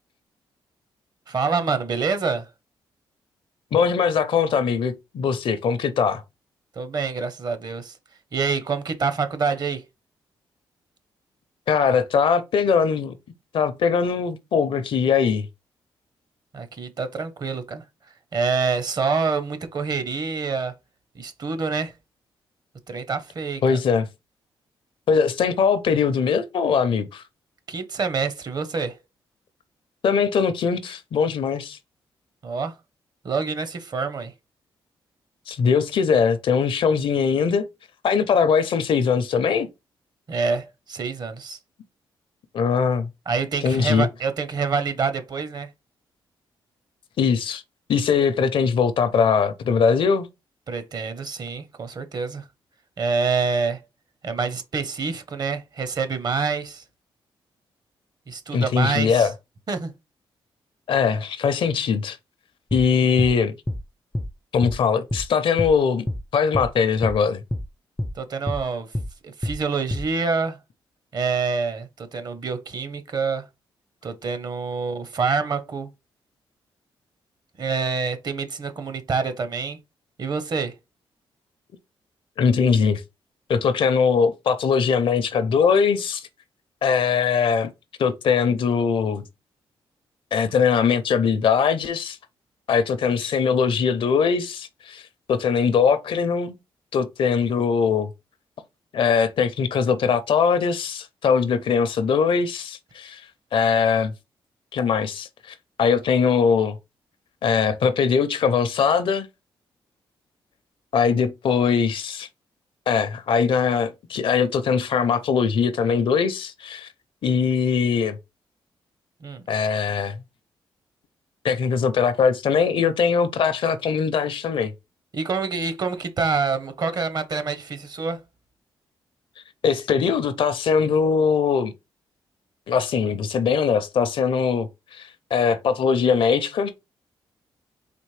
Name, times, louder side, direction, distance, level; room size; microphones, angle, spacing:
voice 1, 1.3-2.5 6.8-8.0 8.3-9.8 16.5-17.8 18.3-20.7 21.1-21.9 22.9-23.8 27.7-29.0 32.4-32.7 33.2-34.3 40.3-41.6 43.3-45.7 50.7-52.4 53.0-53.8 54.2-56.8 58.3-59.3 59.7-59.9 68.1-68.9 69.2-70.6 71.1-73.4 74.0-75.9 77.6-79.8 80.2-80.7 119.2-119.5 125.1-128.2, right 4 dB, 45° right, 0.8 m, -26 dB
voice 2, 3.7-6.2 11.7-13.1 13.5-15.5 23.6-24.1 25.1-27.2 30.0-31.8 35.5-37.7 38.0-39.7 42.5-43.1 43.6-44.1 47.2-47.6 47.9-50.3 58.5-59.3 60.9-62.2 62.7-63.6 64.5-66.1 66.3-67.4 82.4-83.0 83.5-86.3 86.8-87.7 88.0-89.2 90.3-92.2 92.7-95.0 95.3-96.6 96.9-98.1 98.9-103.2 103.5-104.1 104.7-106.8 107.4-109.3 110.9-112.3 112.9-116.9 117.2-118.2 119.5-120.2 121.4-124.7 129.6-131.7 132.7-136.8, left 6 dB, 65° left, 0.6 m, -21 dB
sound 1, 62.7-62.9 63.2-63.3 63.7-63.8 64.1-64.3 64.6-64.8 65.1-65.3 65.6-65.7 66.1-66.2 66.5-66.7 67.0-67.2 67.5-67.7 68.0-68.1 68.5-68.6 68.9-69.1 69.4-69.6 69.9-70.1, left 1 dB, 5° left, 0.3 m, -27 dB
4.2 x 3.0 x 3.2 m
cardioid pair, 90°, 9 cm